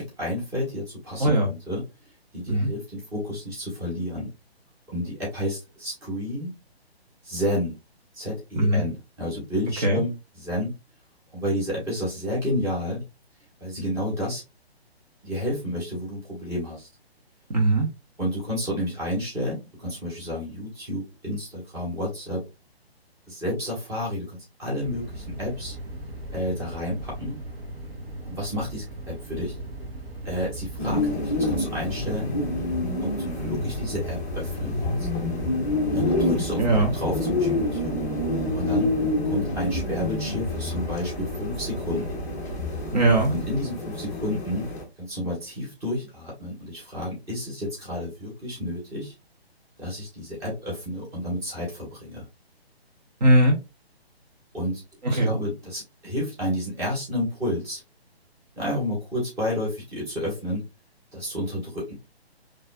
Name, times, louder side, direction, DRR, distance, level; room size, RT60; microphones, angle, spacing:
voice 1, 0.0-1.8 2.3-4.3 4.9-6.5 7.2-7.7 8.1-8.9 9.2-10.7 11.3-13.0 13.6-14.4 15.2-16.9 18.2-22.4 23.3-25.8 26.3-27.4 28.2-29.5 30.2-32.3 33.0-35.1 35.9-36.6 36.9-37.9 38.5-38.9 39.2-42.2 43.3-44.7 45.0-49.1 49.8-52.2 54.5-54.8 55.1-57.8 58.6-60.6 61.1-62.0, left 1 dB, 10° right, -5 dB, 1.2 m, -30 dB
voice 2, 17.5-17.9 36.6-36.9 42.9-43.3 53.2-53.6 55.0-55.3, right 1 dB, 40° right, 0 dB, 1.0 m, -19 dB
sound 1, 24.8-43.7, right 1 dB, 65° right, 1.1 m, -37 dB
sound 2, 30.8-44.8, left 2 dB, 15° left, 0.6 m, -28 dB
4.1 x 3.2 x 2.3 m, 0.25 s
figure-of-eight pair, 135°, 32 cm